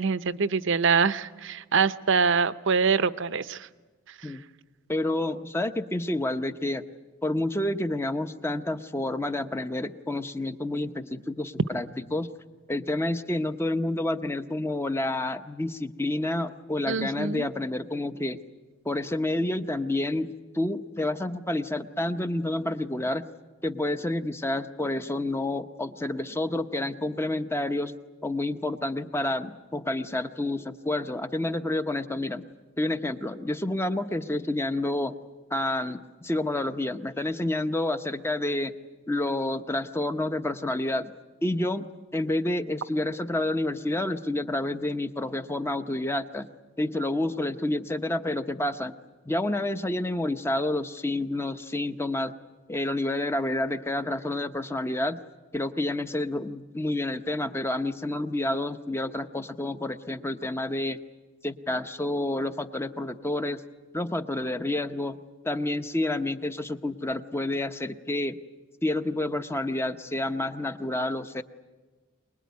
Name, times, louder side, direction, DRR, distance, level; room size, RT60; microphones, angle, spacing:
voice 1, 0.0-3.7 16.9-17.5, right 5 dB, 65° right, 14 dB, 0.7 m, -24 dB
voice 2, 4.9-6.8 7.2-12.3 12.7-18.4 18.8-23.2 23.6-27.9 28.2-32.4 32.8-35.2 35.5-38.7 39.1-41.1 41.4-41.9 42.1-46.5 46.8-48.9 49.2-52.3 52.7-55.2 55.5-61.0 61.4-63.6 63.9-65.2 65.4-68.4 68.8-71.4, left 1 dB, 10° left, 9 dB, 0.8 m, -29 dB
24.5 x 21.0 x 9.5 m, 1.3 s
head